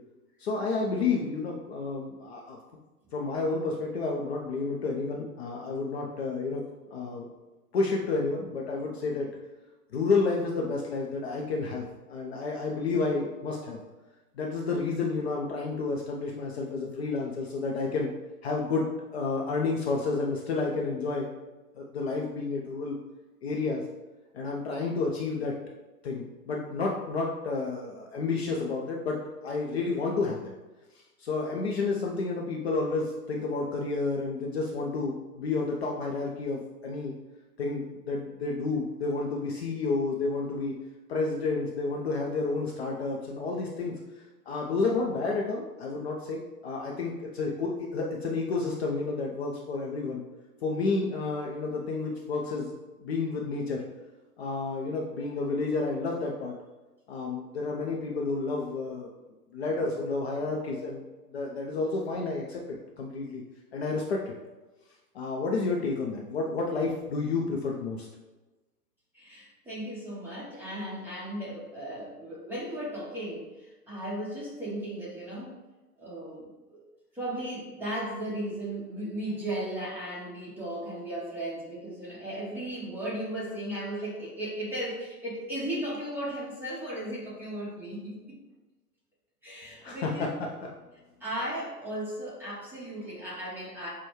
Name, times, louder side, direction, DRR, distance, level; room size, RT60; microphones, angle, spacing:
voice 1, 0.4-2.6 3.1-6.6 6.9-7.3 7.7-9.3 9.9-13.8 14.3-18.1 18.4-21.3 21.8-23.0 23.4-23.8 24.3-25.6 26.0-29.2 29.4-30.5 31.2-37.1 37.6-40.7 41.1-43.9 44.5-50.2 50.6-52.7 53.0-53.8 54.4-56.6 57.1-59.1 59.5-61.0 61.3-63.4 63.7-64.3 65.1-68.1 89.8-90.5, left 3 dB, 45° left, -1 dB, 0.5 m, -30 dB
voice 2, 69.1-75.5 76.0-76.8 77.1-88.2 89.4-90.3 91.2-93.9, right 1 dB, 5° right, -8 dB, 0.8 m, -36 dB
6.0 x 2.2 x 2.9 m, 1.2 s
figure-of-eight pair, 115°, 48 cm